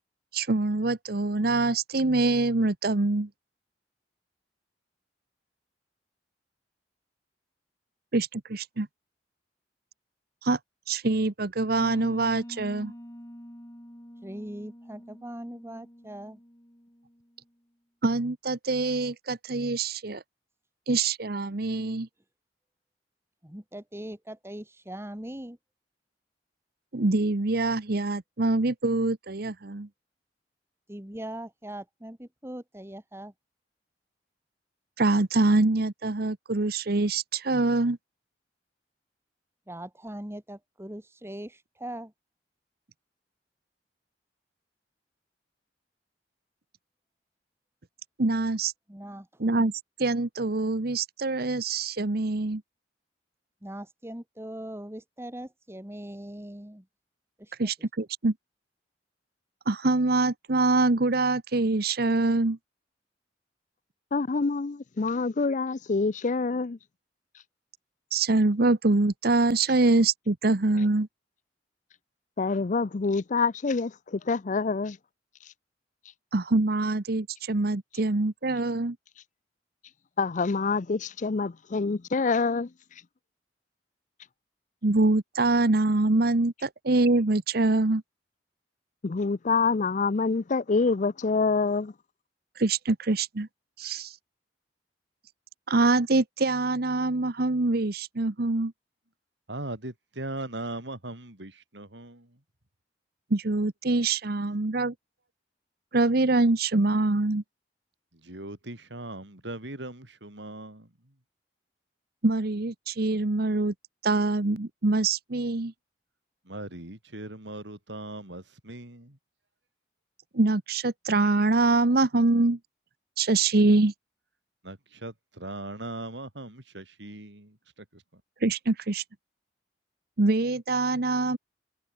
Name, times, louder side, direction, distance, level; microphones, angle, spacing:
voice 1, 0.3-3.3 8.1-8.9 10.4-10.6 10.9-12.9 18.0-20.2 20.9-22.1 26.9-29.9 35.0-38.0 48.2-48.7 49.4-49.7 50.0-52.6 57.6-58.3 59.7-62.6 68.1-71.1 76.3-79.0 84.8-88.0 92.6-93.5 93.8-94.1 95.7-98.7 103.3-104.9 105.9-107.4 112.2-113.7 114.0-115.7 120.3-122.6 123.2-123.9 128.4-129.0 130.2-131.4, right 2 dB, 60° right, 1.0 m, -24 dB
sound 1, 11.8-17.3, equal, 20° left, 6.4 m, -46 dB
voice 2, 14.2-16.4 23.4-25.6 30.9-33.3 39.7-42.1 48.9-49.3 53.6-56.9 57.4-57.7, right 1 dB, 15° right, 2.1 m, -40 dB
voice 3, 64.1-66.8 67.3-67.4 70.8-70.9 72.4-75.0 75.4-75.5 76.0-76.1 78.5-78.6 79.1-79.2 79.8-83.0 89.0-91.9, left 4 dB, 45° left, 0.5 m, -27 dB
voice 4, 99.5-102.4 108.1-111.1 116.4-119.2 124.6-128.2, right 2 dB, 80° right, 4.1 m, -39 dB
head